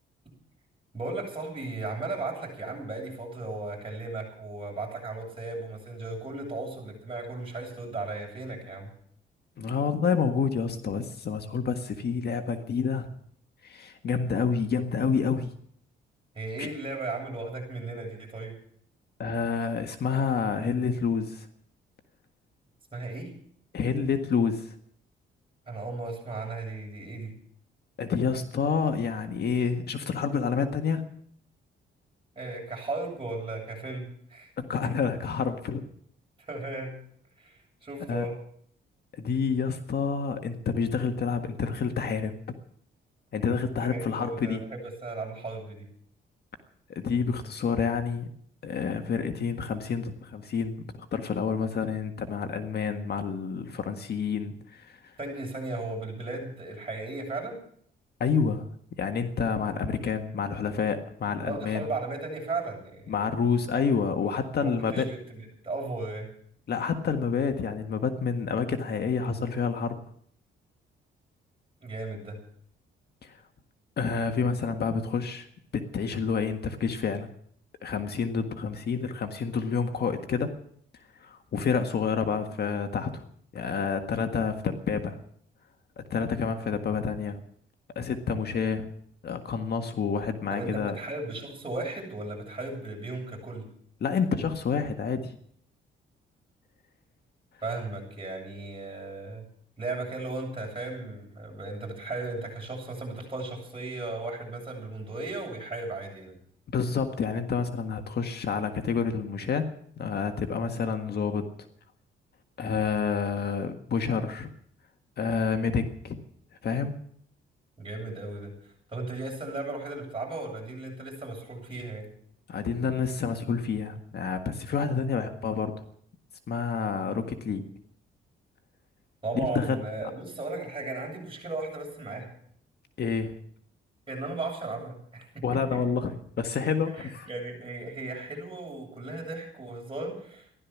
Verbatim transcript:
بقول لك صاحبي عمال ابعت لك يا عم بقالي فتره واكلمك وابعت لك على الواتساب وماسنجر كل التواصل الاجتماعي كله مش عايز ترد عليا فينك يا عم. اه والله موجود يا اسطى، بس مسحول. بس في لعبة جديدة جامدة أوي، جامدة أوي أوي. هي ايه اللعبه يا عم اللي واخدك مننا دي طيب؟ آه اسمها هلة لوز. اسمها ايه؟ هلة لوز. انا اول مره اسمع عنها دي, دي ايه دي؟ دي يا اسطى يعني ايه، شفت الحرب العالمية التانية؟ آه كحرب ولا كفيلم؟ ك- كحرب. تمام. شفته آه اه. دي يا اسطى انت مش داخل تلعب، انت داخل تحارب. انت داخل تحارب في حلو الحرب ده، انا بحب دي. اسال عن الحرب دي. دي باختصار يعني آه، فرقتين خمسين ضد خمسين. بتختار في الأول مثلا انت مع الألمان مع الفرنسيين. ثانيه ثانيه، هو بالبلاد الحقيقيه فعلا؟ ايوه يعني انت مع الامريكان مع الحلفاء مع اه دي حرب الالمان عالميه تانية فعلا مع يعني. الروس. ايوه وحتى ما كنتش المبات. بت- بتأفور يعني. لا حتى المبات، يعني المبات من اماكن حقيقيه حصل فيها الحرب. جامد ده. آه في مثلا بقى بتخش بتعيش اللي هو ايه، انت في جيش فعلا. خمسين ضد خمسين. الخمسين دول ليهم قائد كده، وفرق صغيرة بقى في تحته. يعني تلاتة في دبابة، التلاتة كمان في دبابة تانية، ستة مشاة، قناص وواحد معاه طب انت كده. بتحارب بشخص واحد ولا بتحارب بيهم ككل؟ لا انت شخص واحد عادي. فاهمك يعني آه، لعبة كده اللي هو انت فاهم آه، انت بتحارب انت كشخص مثلا بتختار شخصية واحد مثلا بالبندقية وبيحارب عادي يعني. بالظبط، يعني انت مثلا هتخش على كاتيجوري المشاة، آه، هتبقى مثلا ضابط، آه بشر، آه ميديك. فاهم. جامد قوي ده. طب انت دي اصلا اللعبة الوحيدة اللي بتلعبها ولا دي اللي انت لسه مسحول فيها يعني؟ دي اللي انا لسه مسؤول فيها. آه بس في واحدة تانية بحبها برضو، اسمها روكيت ليج. دي طبعا دخلت. آه، بص اقول لك الحاجة، انا عندي مشكلة واحدة بس معاها، ايه؟ ان انا ما بعرفش العبها. ولا انا والله، بس حلو. يعني هي هي حلوة وكلها ضحك وهزار،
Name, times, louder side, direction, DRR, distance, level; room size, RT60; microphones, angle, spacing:
voice 1, 0.9-8.9 16.3-18.5 22.9-23.3 25.7-27.3 32.3-34.5 36.4-37.0 37.4-38.4 43.8-45.9 55.2-57.6 61.5-63.2 64.6-66.3 71.8-72.4 90.5-93.7 97.6-99.4 99.8-106.3 117.8-122.1 129.2-132.3 134.1-135.5 135.7-135.8 137.0-140.5, right 2 dB, 25° right, 0 dB, 7.9 m, -36 dB
voice 2, 9.6-13.1 13.6-15.5 16.6-16.7 19.2-21.5 23.7-24.7 28.0-31.0 34.6-35.8 38.1-38.3 39.2-42.3 43.3-44.6 46.9-48.3 48.6-55.0 58.2-58.6 59.0-61.8 63.1-65.1 66.7-69.9 73.2-73.3 74.0-75.5 75.7-77.3 77.8-80.5 81.2-83.2 83.5-85.1 86.0-87.4 87.9-88.9 89.2-90.9 94.0-95.4 106.7-109.7 110.0-111.4 112.6-114.5 115.2-116.2 116.6-116.9 122.5-125.7 126.5-127.6 129.3-129.8 133.0-133.3 135.4-137.3, left 5 dB, 55° left, 6 dB, 1.7 m, -28 dB
15.5 x 12.5 x 7.3 m, 0.63 s
cardioid pair, 90°, 20 cm